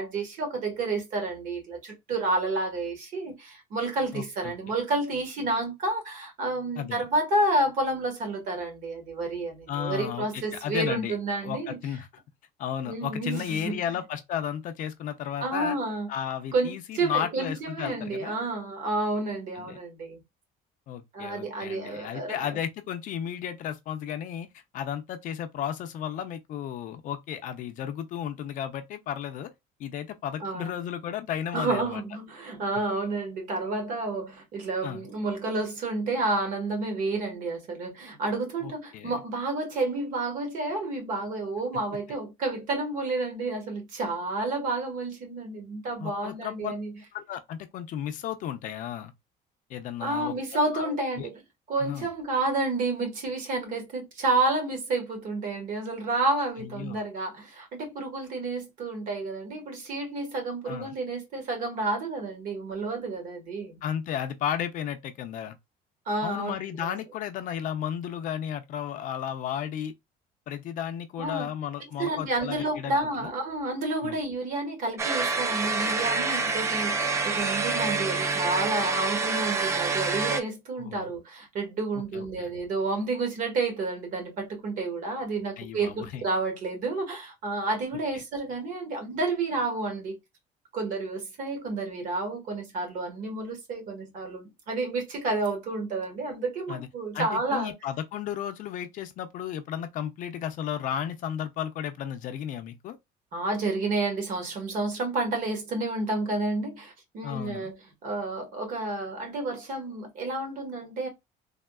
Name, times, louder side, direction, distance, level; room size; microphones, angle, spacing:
voice 1, 0.0-11.8 12.9-13.8 15.4-16.1 16.5-20.2 21.1-22.6 30.4-30.7 31.5-46.9 50.0-51.4 51.7-63.8 66.1-66.5 66.8-67.0 71.2-71.5 72.0-90.2 90.7-97.7 103.3-107.8 108.0-111.1, right 2 dB, 55° right, 1.4 m, -30 dB
voice 2, 4.1-4.5 6.8-7.0 9.7-11.2 11.4-12.1 12.6-15.8 16.1-18.4 19.6-19.8 20.9-29.5 29.8-32.0 34.8-35.1 38.6-39.2 46.0-46.7 47.1-49.1 49.7-50.4 50.7-51.3 51.8-52.1 56.6-57.0 60.6-60.9 63.8-65.6 66.2-69.9 70.5-73.3 74.0-74.2 80.8-81.1 81.9-82.5 85.6-86.2 88.1-88.2 96.7-96.9 97.1-103.0 107.2-107.7, left 9 dB, 50° left, 0.5 m, -34 dB
sound 1, 75.0-80.4, right 4 dB, 15° right, 0.4 m, -27 dB
3.5 x 2.2 x 2.3 m
cardioid pair, 155°, 17 cm